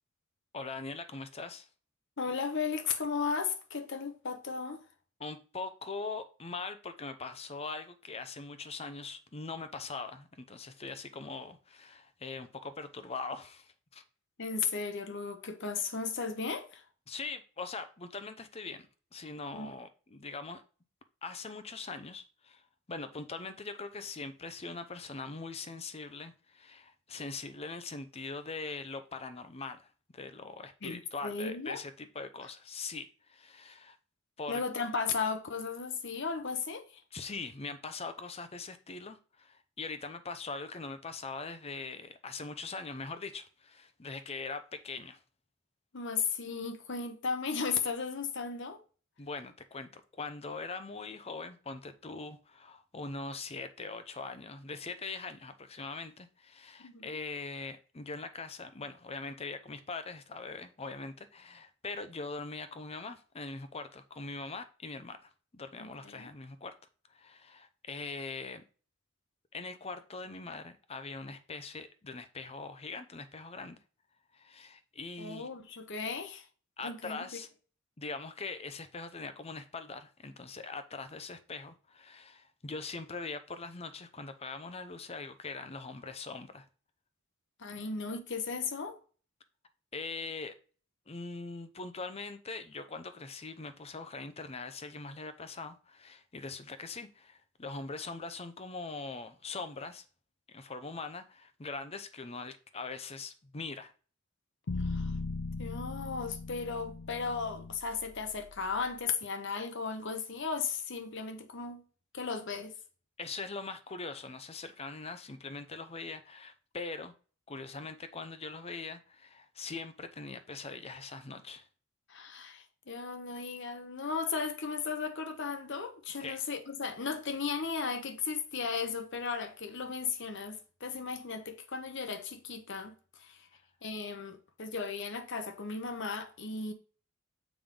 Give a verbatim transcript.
Hola Daniela, ¿cómo estás? Hola Félix, ¿cómo vas? ¿Qué tal va todo? Un poco mal porque me pasó algo que hace muchos años no me pasaba, entonces estoy así como eh, un poco perturbado. En serio, luego, ¿qué pasó? ¿Estás bien? Sí, o sea, puntualmente estoy bien, Mm. sino, digamos, hace muchos años, bueno, puntualmente yo creo que siempre he sido una persona muy sensible, sensible en el sentido de lo paranormal, de lo ¿En espiritual, de, de ese serio? tipo de cosas. Sí. ¿Luego te han pasado cosas así o algo así? Sí, me han pasado cosas de ese estilo y ahorita me pasó algo que no me pasaba desde hace muchos años, mejor dicho, desde que era pequeño. ¿Cómo así? Cuéntame, ¿no me estás asustando? Bueno, te cuento, cuando era muy joven, ponte tú unos siete, ocho años, de siete a diez años aproximadamente, Ujú. eh, yo en la casa, bueno, obviamente vivía con mis padres, estaba bebé, obviamente, pero yo dormía con mi mamá en el mismo cuarto, con mi mamá y mi hermana, dormíamos los tres en Ok. el mismo cuarto. Eh, En el cuarto de mi madre había una especie de un espejo gigante, un espejo grande. Oh, Y ok. Ok, ok. atrás, digamos que ese espejo tenía como un espaldar. Entonces, atrás de ese espejo, yo siempre veía por las noches, cuando apagábamos las luces, algo que eran los hombres sombras. Ay, no, ¿y qué es eso? Eh, mm, puntualmente, yo cuando crecí me puse a buscar en internet a ver si alguien más le había pasado. Y resulta que sí. Los hombres sombras son como sombras en forma humana, grandes que uno al- a veces mira. Dios, pero, pero, o sea, ¿se te acercaban, te hacían algo o algo así? ¿O es simplemente como que los ves? Eso es lo más curioso, no se acercaban ni nada, simplemente los veía, pero curiosamente cuando yo los veía, siempre tenía pesadillas esas noches. Dios, no digas, no, ¿sabes qué me estás acordando? Yo no ¿Qué? sé, o sea, no tenía ni idea de que existía eso, pero ahora que lo mencionas, pues imagínate que cuando yo era chiquita, em, pues yo vivía en la casa con mi mamá y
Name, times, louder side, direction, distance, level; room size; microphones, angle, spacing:
voice 1, 0.5-1.7 5.2-14.0 17.1-18.9 19.1-20.6 21.2-22.6 22.9-34.0 34.4-34.6 37.1-45.2 49.2-66.7 67.1-68.6 69.5-73.8 74.3-75.5 76.8-77.5 78.0-86.7 87.8-87.9 89.9-90.5 91.1-100.0 100.5-103.9 113.2-117.1 117.5-121.7 126.2-126.4, left 4 dB, 30° left, 0.7 m, -42 dB
voice 2, 2.2-4.8 14.4-16.8 19.5-19.7 30.8-31.8 34.5-37.0 45.9-48.8 56.8-57.1 65.8-66.3 75.2-76.5 76.8-77.3 87.6-89.0 104.8-105.1 105.6-111.8 112.1-112.8 122.1-133.5 133.8-136.7, left 5 dB, 60° left, 1.0 m, -35 dB
sound 1, 104.7-108.9, left 3 dB, 80° left, 0.7 m, -39 dB
7.1 x 5.0 x 3.8 m
head